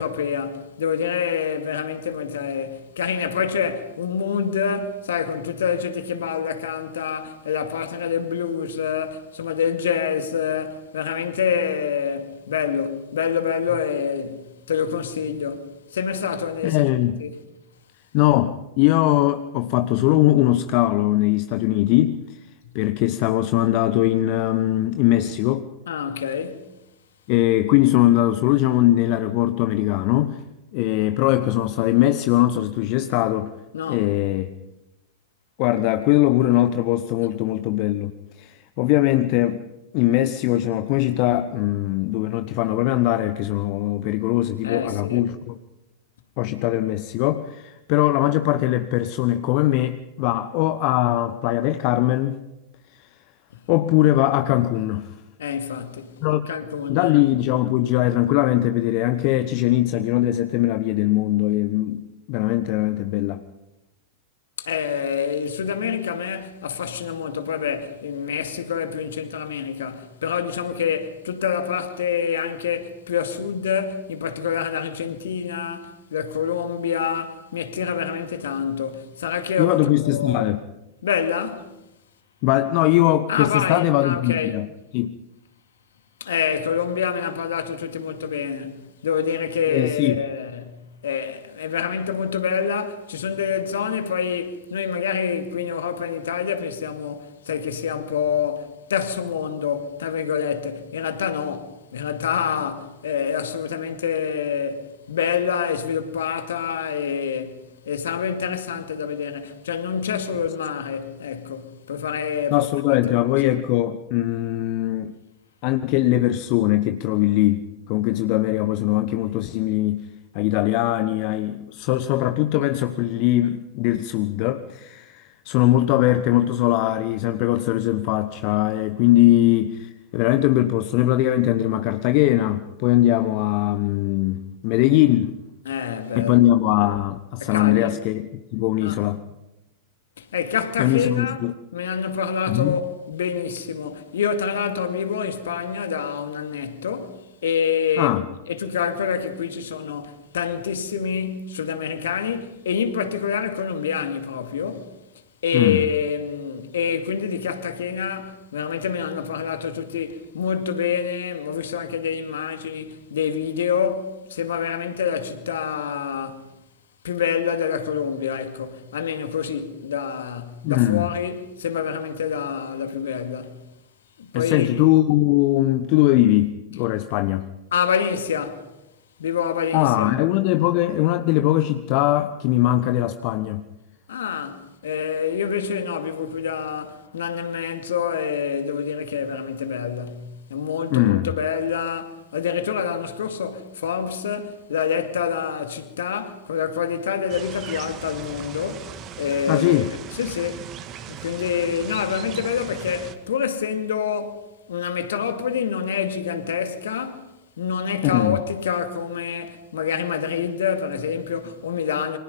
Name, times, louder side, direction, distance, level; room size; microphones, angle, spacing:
voice 1, 0.0-16.9 17.2-17.3 25.9-26.7 33.7-34.1 44.6-45.2 55.4-56.2 56.5-57.4 64.6-80.5 81.0-81.7 83.3-84.6 86.2-112.6 112.9-113.0 135.7-136.4 137.4-137.9 138.8-139.0 140.2-141.4 141.7-148.1 148.5-154.9 155.4-166.5 167.0-173.5 174.2-174.7 177.7-178.7 179.2-180.1 184.1-200.7 201.1-207.3 207.6-212.2, left 7 dB, 65° left, 2.2 m, -26 dB
voice 2, 16.6-17.2 18.1-22.4 22.7-25.7 27.3-30.4 30.7-33.5 33.9-34.5 35.6-38.1 38.4-39.6 39.9-45.6 46.4-52.4 53.7-55.1 56.2-56.5 56.9-63.4 79.6-80.6 82.4-84.7 84.9-85.2 89.7-90.2 112.5-115.1 115.6-120.1 120.3-135.4 136.1-139.2 140.8-141.5 142.5-142.8 148.0-148.2 155.5-155.8 170.6-171.1 174.3-177.5 179.7-183.7 190.9-191.3 199.5-199.9 208.0-208.4, left 15 dB, 45° left, 1.0 m, -21 dB
sound 1, 197.3-203.1, right 8 dB, 35° right, 2.2 m, -38 dB
28.5 x 25.0 x 5.5 m
figure-of-eight pair, 90°, 0 cm